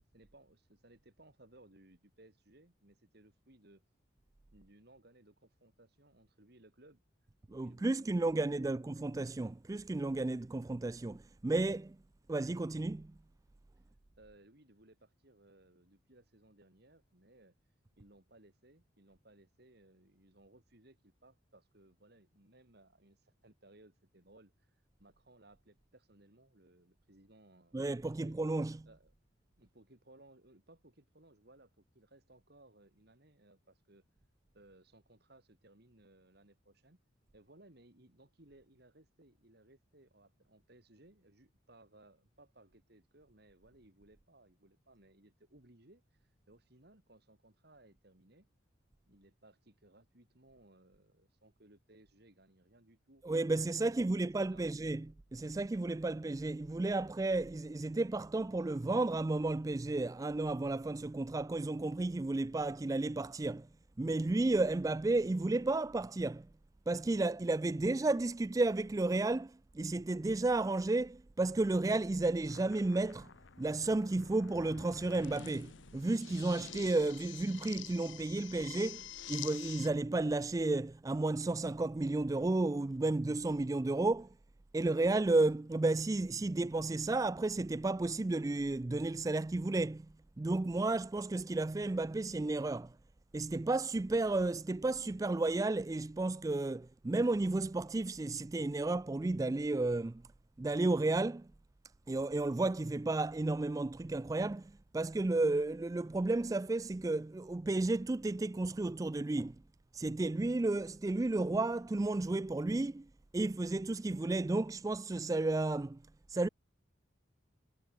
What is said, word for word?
Ce n'est pas en ce ça n'était pas en faveur du du P S G, mais c'était le fruit de d'une longue année de confrontation entre lui et le club, où il Plus qu'une longue année de confrontation. Plus qu'une longue année de confrontation. Mais, vas-y, continue. Euh, lui, il voulait partir euh, depuis la saison dernière, mais euh, ils l'ont pas laissé. Ils l'ont pas laissé. Euh, ils ont refusé qu'il parte parce que voilà, même à une certaine période, c'était drôle. Macron l'a appelé personnellement, le, le président, Ouais, pour qu'il prolonge. euh, pour qu'il prolonge, euh, pas pour qu'il prolonge, voilà, pour qu'il reste encore euh, une année, euh, parce que euh, son contrat se termine euh, l'année prochaine. Et voilà, mais il- donc il est, il a resté, il est resté en, en P S G, ju- par, euh, pas par gaieté de cœur, mais voilà, il voulait pas, il voulait pas, mais il était obligé. Et au final, quand son contrat est terminé, il est parti gratuitement, euh, sans que le P S G gagne rien du tout. Oui, ben c'est ça qu'ils voulaient pas le Euh, P S G. C'est ça qu'ils voulaient pas le P S G. Ils voulaient après, ils, ils étaient partants pour le vendre à un moment le P S G, un an avant la fin de ce contrat, quand ils ont compris qu'il voulait pas, qu'il allait partir. Mais lui, euh, Mbappé, il voulait pas partir parce qu'il a, il avait déjà discuté avec le Real, il s'était déjà arrangé parce que le Real, ils allaient jamais mettre la somme qu'il faut pour le transférer Mbappé. Vu ce qu'ils ont acheté, euh, vu, vu le prix qu'ils l'ont payé le P S G, ils, vo- ils allaient pas le lâcher à moins de cent cinquante millions d'euros ou même deux cents millions d'euros. Et le Real, euh, ben, si, s'il dépensait ça, après, c'était pas possible de lui donner le salaire qu'il voulait. Donc moi, je pense que ce qu'il a fait Mbappé, c'est une erreur. Et c'était pas super, euh, c'était pas super loyal. Et je pense que même au niveau sportif, c'est- c'était une erreur pour lui d'aller euh, d'aller au Real. Et on, et on le voit qu'il fait pas énormément de trucs incroyables. Parce que le, le, le problème que ça fait, c'est que au P S G, tout était construit autour de lui. C'était lui le, c'était lui le roi, tout le monde jouait pour lui et il faisait tout ce qu'il voulait. Donc, je pense que ça lui a, ça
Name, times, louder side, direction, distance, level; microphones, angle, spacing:
voice 1, 0.0-3.8 4.5-7.0 7.5-8.8 14.2-17.5 18.0-24.7 25.0-28.3 28.8-29.1 29.6-34.0 34.5-37.0 37.3-48.5 49.1-53.2 53.8-54.9, right 1 dB, 55° right, 3.1 m, -63 dB
voice 2, 7.5-12.0 12.3-13.1 27.7-28.9 53.2-63.7 64.0-66.5 66.9-73.3 73.6-84.3 84.7-90.1 90.4-93.0 93.3-100.2 100.6-101.5 102.1-109.6 109.9-113.1 113.3-116.0 116.3-116.5, right 2 dB, 15° right, 0.3 m, -32 dB
sound 1, 72.5-79.9, left 10 dB, 70° left, 0.7 m, -48 dB
head